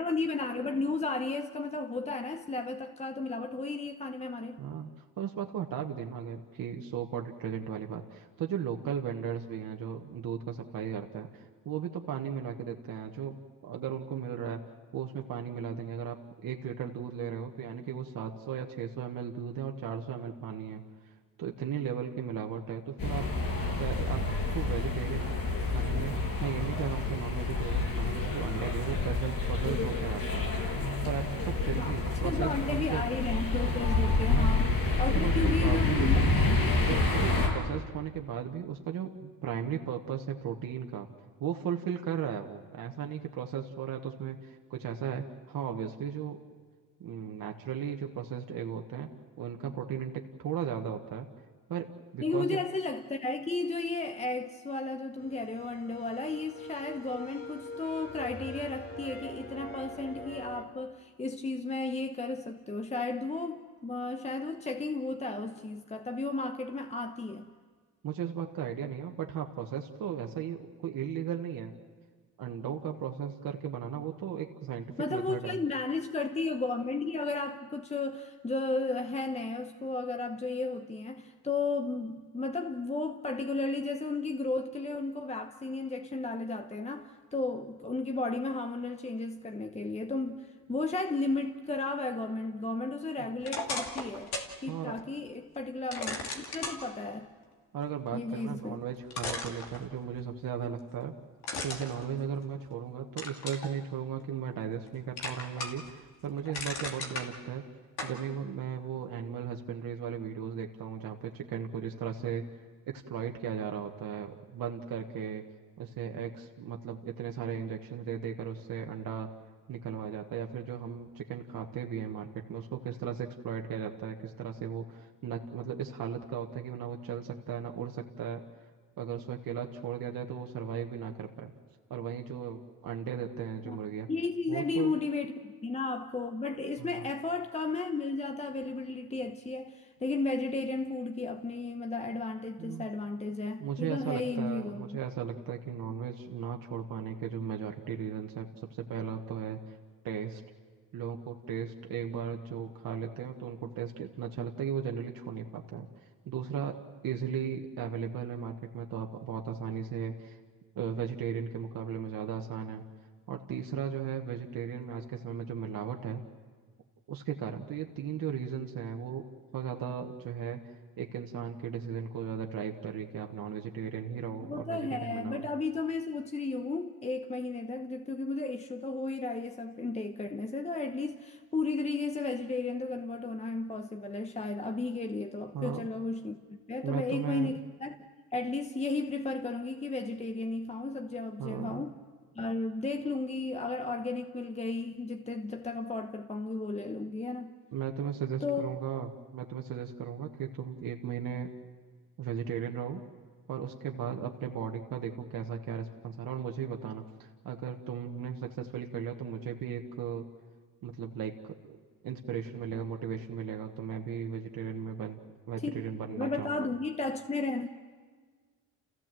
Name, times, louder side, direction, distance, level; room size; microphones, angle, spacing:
voice 1, 0.0-4.6 31.8-31.9 32.2-36.3 52.2-67.5 75.0-94.3 94.6-97.3 98.1-98.8 133.6-133.8 134.1-145.0 174.4-186.4 186.7-188.0 188.3-192.0 192.3-197.5 198.4-198.7 215.6-217.7, left 3 dB, 15° left, 0.9 m, -34 dB
voice 2, 4.6-4.9 5.2-13.4 13.6-14.6 14.9-20.8 21.4-23.3 23.8-24.2 24.5-26.1 26.4-30.5 31.0-33.1 34.3-34.6 35.1-36.1 36.7-41.1 41.4-46.4 47.0-49.1 49.4-51.3 51.7-51.9 52.1-52.6 68.0-71.7 72.4-75.6 94.7-94.9 97.7-101.1 101.6-107.6 108.0-112.4 112.9-115.4 115.8-119.3 119.7-128.4 129.0-131.5 131.9-134.1 134.5-134.9 136.8-137.1 142.6-142.9 143.6-149.6 150.0-150.4 150.9-155.9 156.2-156.7 157.0-160.4 160.7-162.8 163.3-166.2 167.1-169.2 169.5-170.6 171.0-175.5 185.5-185.9 186.8-187.6 191.4-191.8 197.7-201.5 202.2-203.0 203.5-210.2 210.8-211.8 212.0-215.2 215.5-216.7, right 8 dB, 65° right, 1.4 m, -36 dB
sound 1, 23.0-37.5, left 3 dB, 60° left, 6.6 m, -28 dB
sound 2, 55.2-60.6, left 2 dB, 35° left, 4.1 m, -43 dB
sound 3, 93.4-94.5 95.0-95.1 95.9-96.8 98.6-98.7 99.1-100.2 101.4-102.7 103.2-103.7 104.2-104.9 105.2-105.9 106.2-107.3 108.0-108.2, left 3 dB, 80° left, 2.8 m, -36 dB
29.0 x 15.5 x 7.6 m
cardioid pair, 85°, 38 cm